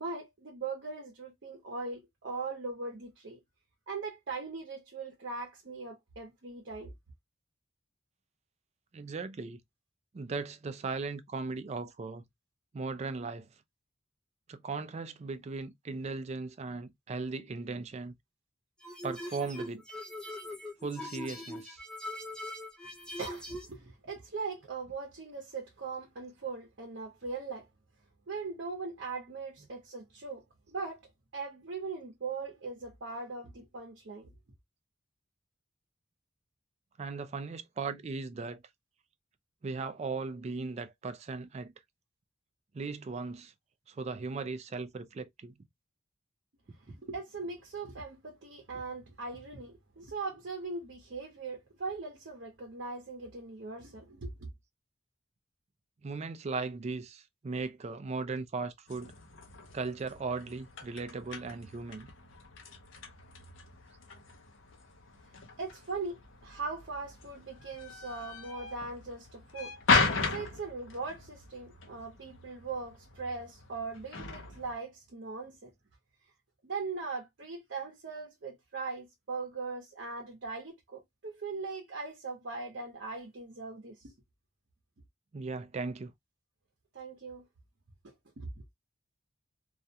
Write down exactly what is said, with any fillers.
while the burger is dripping oil all over the tray. And that tiny ritual cracks me up every time. Exactly. That's the silent comedy of uh, modern life. The contrast between indulgence and healthy intention performed with full seriousness. It's like uh, watching a sitcom unfold in a real life, where no one admits it's a joke, but everyone involved is a part of the punchline. And the funniest part is that we have all been that person at least once, so the humor is self reflective. It's a mix of empathy and irony, so observing behavior while also recognizing it in yourself. Moments like these make uh, modern fast food culture oddly relatable and human. It's funny how fast food becomes uh, more than just a food. So it's a reward system. Uh, people work, stress, or deal with life's nonsense. Then uh, treat themselves with fries, burgers, and diet coke to feel like I survived and I deserve this. Yeah, thank you. Thank you.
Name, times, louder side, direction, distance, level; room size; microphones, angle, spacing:
voice 1, 0.0-3.4 3.9-6.9 23.2-27.7 28.3-30.4 30.7-31.0 31.3-34.3 46.9-54.5 65.6-69.7 70.3-75.7 76.6-84.1 86.9-87.4 88.0-88.5, right 4 dB, 65° right, 0.7 m, -40 dB
voice 2, 8.9-9.6 10.1-12.2 12.7-13.5 14.5-18.1 19.0-19.8 20.8-21.8 37.0-38.6 39.6-41.7 42.7-43.5 43.9-45.5 46.9-47.0 56.0-59.1 59.7-62.1 85.3-86.1, right 4 dB, 35° right, 0.3 m, -37 dB
sound 1, 18.8-23.7, left 1 dB, 5° left, 0.6 m, -42 dB
sound 2, 58.9-74.8, left 4 dB, 70° left, 0.6 m, -37 dB
2.3 x 2.1 x 2.7 m
head